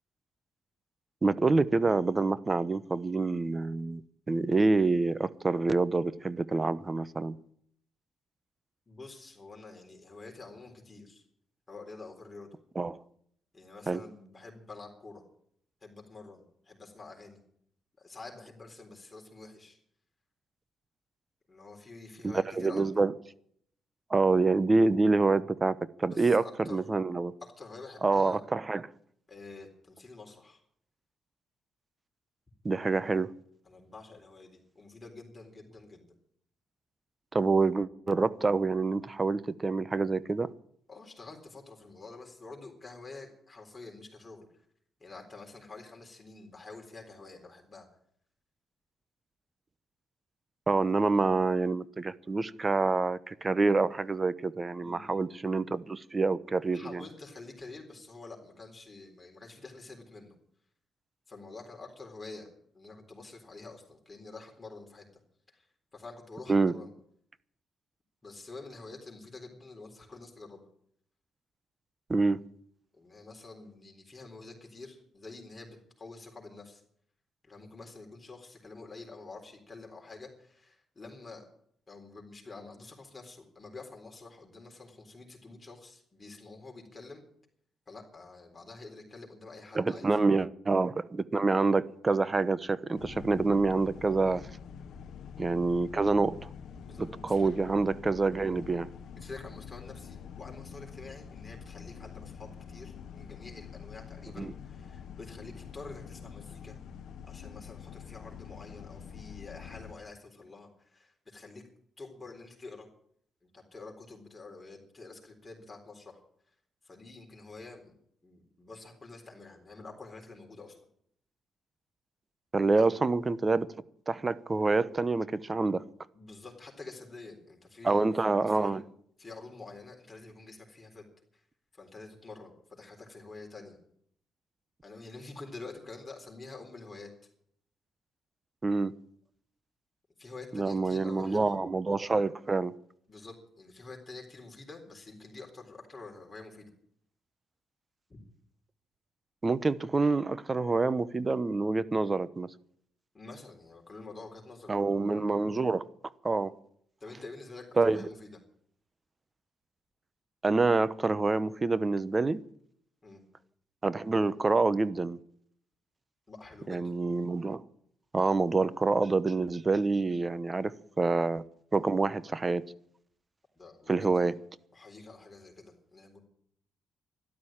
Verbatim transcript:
ما تقولي كده بدل ما احنا قاعدين فاضيين، آه، يعني ايه اكتر رياضة بتحب تلعبها مثلا؟ بص، هو انا يعني هواياتي عموما كتير، سواء رياضه او غير رياضه. اه. يعني حلو. مثلا بحب العب كوره، بحب اتمرن، بحب اسمع اغاني. ساعات بحب ارسم بس رسم وحش. اللي هو في في ده هوايات كتير قوي. بالنسبة لي. اه يعني دي دي الهوايات بتاعتك، طب ايه بس اكتر اكتر مثلا لو؟ اكتر هوايه اه بحبها اكتر حاجة. آه تمثيل المسرح. دي حاجة حلوة. انا بعشق الهوايه دي ومفيده جدا جدا جدا. طب وجربت او يعني ان انت حاولت تعمل حاجة زي كده؟ اه، اشتغلت فتره في الموضوع ده بس برضه كهوايه حرفيا مش كشغل. يعني قعدت مثلا حوالي خمس سنين بحاول فيها كهوايه انا بحبها. اه انما ما يعني ما اتجهتلوش ك ككارير او حاجة زي كده، يعني ما حاولتش ان انت تدوس فيه او كارير يعني. حاولت اخليه كارير بس هو لا، ما كانش ما ما كانش في دخل ثابت منه. فالموضوع كان اكتر هوايه ان انا كنت بصرف عليها اصلا كاني رايح اتمرن في حته. ففعلا كنت بروح امم. اتمرن. بس هو من الهوايات المفيده جدا اللي بنصح كل الناس تجربها. امم. ان هي مثلا يعني فيها مميزات كتير زي ان هي بتقوي الثقه بالنفس. يعني ممكن مثلا يكون شخص كلامه قليل او ما بيعرفش يتكلم او حاجه. لما او مش بيبقى عنده ثقه في نفسه لما بيقف على المسرح قدام مثلا خمسمية ستمية شخص بيسمعوه وهو بيتكلم. فلا آه، بعدها يقدر يتكلم قدام اي حد عادي. بتنمي اه بتنمي عندك كذا حاجة، شايف انت شايف ان بتنمي عندك كذا، يعني كذا نقطة. بالظبط، بتفيدك. بتقوي عندك كذا جانب يعني. بتفيدك على المستوى النفسي وعلى المستوى الاجتماعي ان هي بتخليك عندك اصحاب كتير من جميع الانواع تقريبا. مم. بتخليك تضطر انك تسمع مزيكا عشان مثلا خاطر في عرض معين او في حاله معينه عايز توصل لها. بتخليك تجبر ان انت تقرا. انت بتقرا كتب، بتقرا روايات، بتقرا سكريبتات بتاعت مسرح. فدي يمكن هوايه م- بنصح كل الناس تعملها، ان هي من اقوى الهوايات اللي موجوده اصلا. فاللي هي أصلا ممكن تلاقيها بتفتح لك هوايات تانية ما كانتش عندك. بالظبط، حتى جسديا انت أو في أنت في مثلا اه في عروض معينه انت لازم يكون جسمك فيها فت. فانت لازم تتمرن فدخلتك في هوايه تانية. انا يعني ممكن دلوقتي الكلام ده اسميها ام الهوايات. مم. في هوايات لا تانية ما كتير يعني قوي حلوه. موضوع موضوع شيق فعلا. بالظبط، يعني في هوايات تانية كتير مفيده بس يمكن دي اكتر اكتر هوايه مفيده. ممكن تكون أكتر هواية مفيدة من وجهة نظرك مثلا، مثلا يعني كل الموضوع وجهات نظر أو برضه. من منظورك. اه. طب انت ايه بالنسبه لك اكتر هوايه طيب، مفيده؟ أنا أكتر هواية مفيدة بالنسبة لي، امم. أنا بحب القراءة جدا. بقى حلو جدا. يعني موضوع اه موضوع القراءة ده بالنسبة لي يعني عارف، آه رقم واحد في حياتي ده في بجد الهوايات. احييك على حاجه زي كده ان هي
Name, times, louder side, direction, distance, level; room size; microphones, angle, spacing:
voice 1, 1.2-4.0 4.3-7.4 12.8-13.0 13.9-14.0 22.2-23.1 24.1-26.4 26.7-27.3 28.0-28.8 32.6-33.3 37.3-40.5 50.7-57.0 66.5-66.7 72.1-72.4 89.7-94.4 95.4-96.4 97.2-98.9 104.4-104.5 122.5-123.7 124.1-125.8 127.8-128.8 138.6-138.9 140.5-142.7 149.4-152.5 154.7-155.8 156.2-156.5 157.8-158.0 160.4-162.4 163.8-165.2 166.7-167.6 168.1-170.7 171.0-171.4 171.7-172.6 173.9-174.3, right 3 dB, 30° right, 0.9 m, -27 dB
voice 2, 8.9-11.2 11.7-12.6 13.5-15.2 15.8-17.4 18.0-19.8 21.5-23.0 26.1-26.9 27.4-28.4 29.3-30.6 33.6-36.1 40.9-44.7 45.0-47.9 54.8-55.2 56.7-60.3 61.3-65.1 65.5-65.7 65.9-66.9 68.2-70.6 72.9-76.8 77.4-81.5 81.9-87.2 87.9-90.1 96.8-97.5 99.1-106.8 107.2-111.6 112.0-112.9 113.4-116.2 116.8-117.9 118.2-120.8 122.8-122.9 126.1-128.8 129.2-131.0 131.3-131.4 131.7-133.8 134.8-137.1 140.2-141.6 143.1-146.7 148.1-148.2 153.1-154.9 157.0-158.4 163.0-163.2 166.3-166.9 173.6-174.3 174.7-176.2, left 3 dB, 30° left, 3.9 m, -48 dB
sound 1, 93.0-110.0, left 7 dB, 70° left, 1.2 m, -46 dB
12.5 x 12.0 x 8.8 m
supercardioid pair, 60°, 0 cm